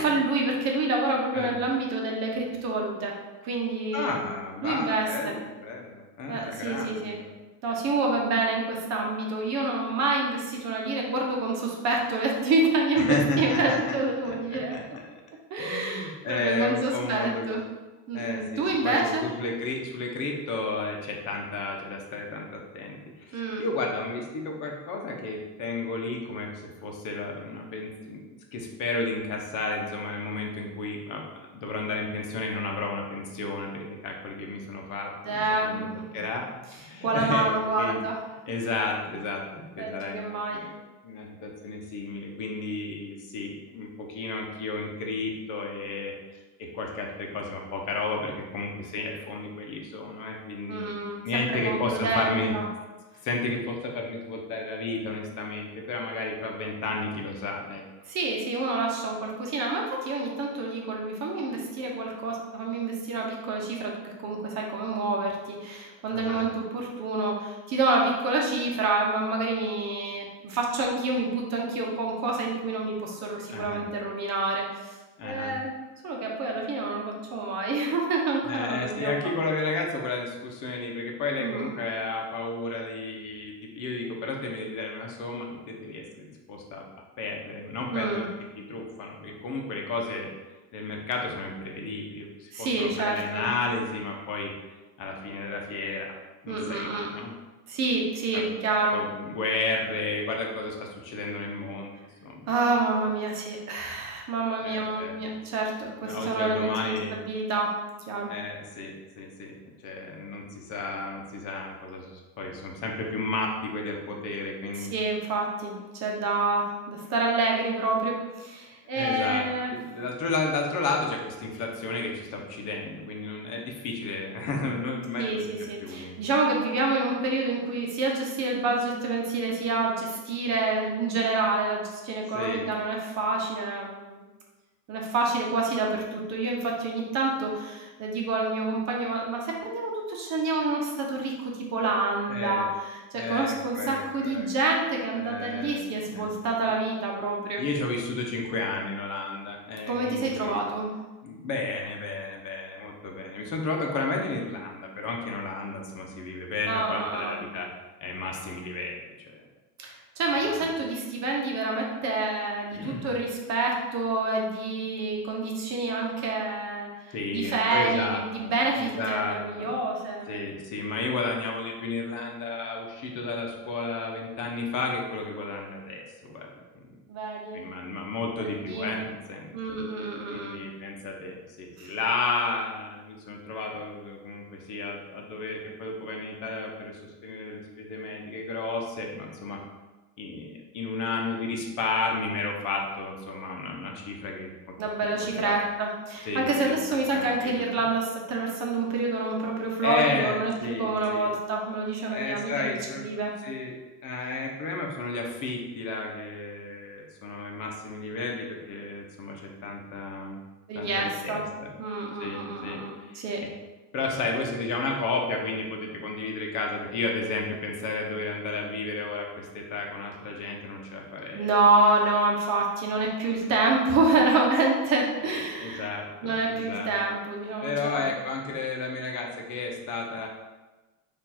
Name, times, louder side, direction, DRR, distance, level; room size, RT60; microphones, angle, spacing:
voice 1, 0.0-4.2 4.6-5.4 6.3-7.2 7.6-14.8 15.5-17.6 18.1-19.3 23.3-23.6 35.2-35.9 37.0-38.2 39.8-40.6 50.7-52.6 58.1-75.0 75.2-75.7 76.0-79.3 81.4-81.6 87.9-88.3 92.5-93.5 96.5-97.1 97.7-99.0 102.5-107.8 108.1-108.3 114.7-119.8 125.2-134.2 134.9-147.6 149.9-150.9 156.7-157.4 159.8-170.3 177.1-177.6 178.4-178.9 179.5-180.6 181.8-181.9 194.8-203.3 210.7-211.4 211.8-213.4 221.3-225.9 226.2-228.0, right 3 dB, 45° right, 0 dB, 1.0 m, -28 dB
voice 2, 3.9-7.4 12.9-15.0 15.6-17.6 18.1-26.5 26.8-28.2 28.5-35.9 36.1-38.0 38.5-40.7 41.0-46.1 46.6-51.0 51.2-52.6 53.2-57.8 66.1-66.4 73.5-73.8 75.2-75.5 78.4-86.8 87.2-88.2 88.7-90.3 90.7-94.5 95.0-96.1 96.4-97.3 98.3-98.6 98.9-102.5 104.6-105.2 106.0-107.2 108.3-114.9 118.9-119.5 119.7-125.5 125.8-126.2 132.3-132.7 142.3-142.7 143.1-144.5 145.2-145.8 146.1-146.4 146.6-146.7 147.6-150.6 151.2-157.7 158.0-159.4 160.3-160.7 162.7-163.1 167.1-169.7 170.3-176.5 176.7-176.9 177.5-179.5 180.3-189.6 190.2-194.7 195.3-195.5 196.3-197.9 199.8-201.3 202.1-203.1 203.4-203.7 204.0-210.4 210.7-211.7 212.2-213.5 213.9-221.5 225.2-226.9 227.6-230.3, left 3 dB, 55° left, 1 dB, 0.9 m, -32 dB
4.3 x 2.7 x 4.2 m, 1.2 s
cardioid pair, 130°, 38 cm